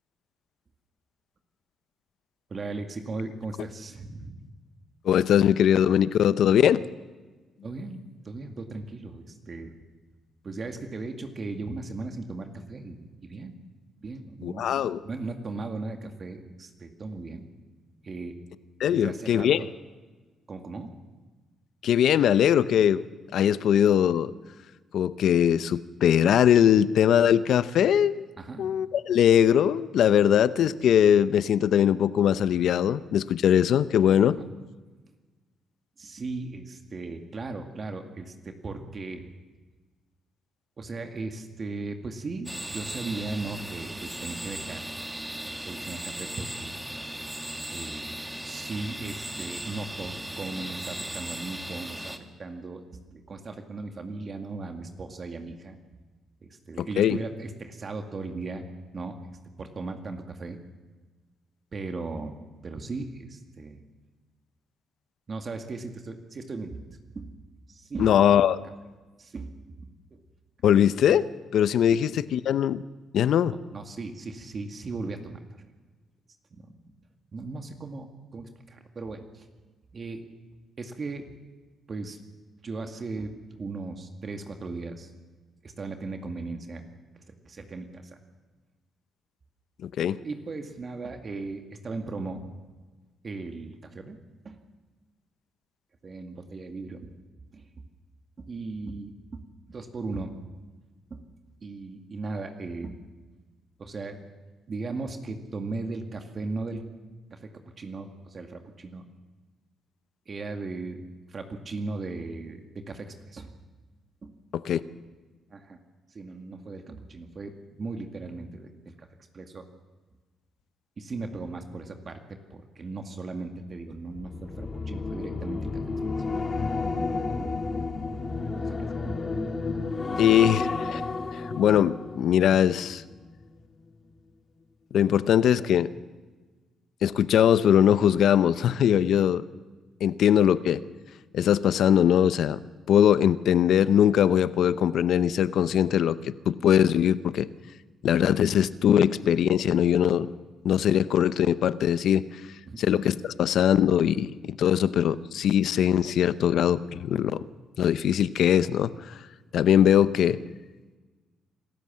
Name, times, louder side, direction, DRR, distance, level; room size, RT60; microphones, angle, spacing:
voice 1, 2.5-4.5 7.6-9.8 10.4-13.5 14.0-14.6 15.0-17.5 18.0-18.4 18.9-19.7 20.5-20.9 28.4-28.7 34.4-34.5 36.0-39.2 40.8-44.8 45.4-47.1 47.7-48.1 48.4-55.8 56.4-58.7 58.9-59.2 59.6-60.6 61.7-62.4 62.6-63.8 65.3-66.8 67.2-67.3 67.7-68.3 69.2-70.2 71.9-72.0 73.7-75.4 76.5-76.8 77.3-79.5 79.9-80.3 80.8-81.3 81.9-82.2 82.6-85.1 85.6-88.2 90.2-92.6 93.2-94.2 94.4-94.6 96.0-97.1 97.5-97.7 98.4-99.4 99.7-100.3 101.1-101.2 101.6-103.0 103.8-104.2 104.7-106.9 107.3-107.5 107.8-109.1 110.3-111.0 111.3-113.5 114.2-114.4 115.5-115.8 116.1-118.7 119.0-119.1 119.3-119.7 121.0-125.8 127.0-127.8 128.5-129.2 130.1-130.2 152.6-152.8, right 3 dB, 40° right, 5 dB, 2.1 m, -37 dB
voice 2, 5.0-6.8 14.4-15.0 18.8-19.7 21.8-23.0 23.3-24.3 24.9-28.3 28.6-34.4 57.0-57.2 68.0-68.6 70.6-71.2 71.5-72.8 73.1-73.5 89.8-90.2 114.6-114.8 130.2-131.0 131.3-133.0 134.9-135.9 137.0-139.4 140.0-140.8 141.3-142.6 142.9-146.2 146.5-147.5 148.0-150.3 150.6-152.2 152.8-157.4 157.8-158.9 159.5-160.4, left 9 dB, 70° left, 15 dB, 0.7 m, -21 dB
sound 1, 42.5-52.2, right 1 dB, 10° right, 1.8 m, -37 dB
sound 2, 124.1-133.5 133.8-134.1, left 3 dB, 35° left, 1.7 m, -32 dB
26.0 x 13.5 x 7.4 m, 1.3 s
cardioid pair, 90°, 0 cm